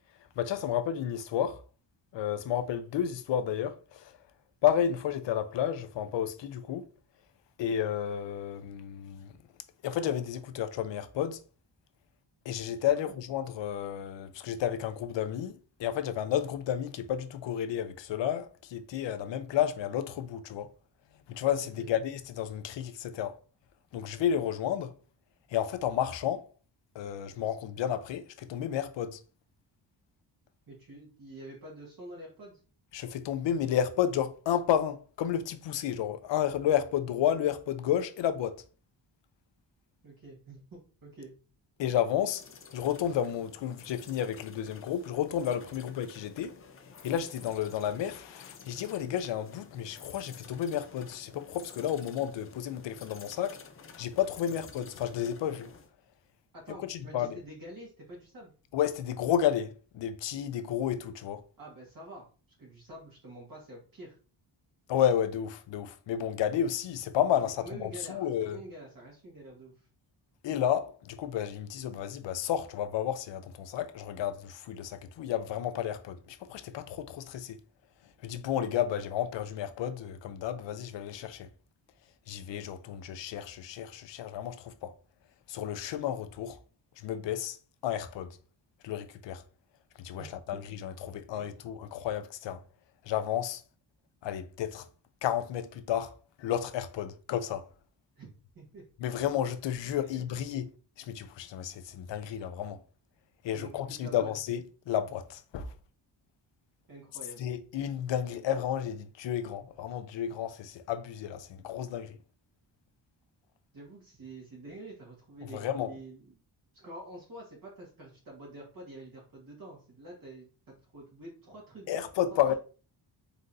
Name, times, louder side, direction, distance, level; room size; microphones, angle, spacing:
voice 1, 0.4-1.6 2.1-4.2 4.6-6.8 7.6-9.3 9.8-11.4 12.4-20.7 21.3-23.4 23.9-24.9 25.5-26.5 26.9-29.2 32.9-38.6 41.8-42.4 42.7-46.6 47.0-53.6 53.9-55.7 56.8-57.4 58.7-61.4 64.9-68.6 70.4-77.6 78.2-81.5 82.3-84.9 85.5-86.6 87.0-87.6 87.8-88.4 88.8-89.4 90.0-92.6 93.0-93.6 94.2-94.9 95.2-97.7 99.0-100.7 101.0-102.8 103.4-105.7 107.4-112.2 115.4-115.9 121.9-122.5, left 10 dB, 75° left, 0.6 m, -31 dB
voice 2, 30.7-32.6 40.0-41.3 56.5-58.5 61.6-62.3 62.6-64.2 67.6-69.9 90.2-90.3 91.3-91.5 98.2-98.3 98.5-98.8 100.0-100.2 103.5-104.3 106.9-107.5 113.7-116.4 116.7-120.5 120.9-121.9 122.5-122.6, right 1 dB, 50° right, 1.5 m, -47 dB
sound 1, 42.3-55.9, left 5 dB, 30° left, 0.5 m, -52 dB
4.3 x 3.9 x 2.6 m
wide cardioid pair, 175°, 44 cm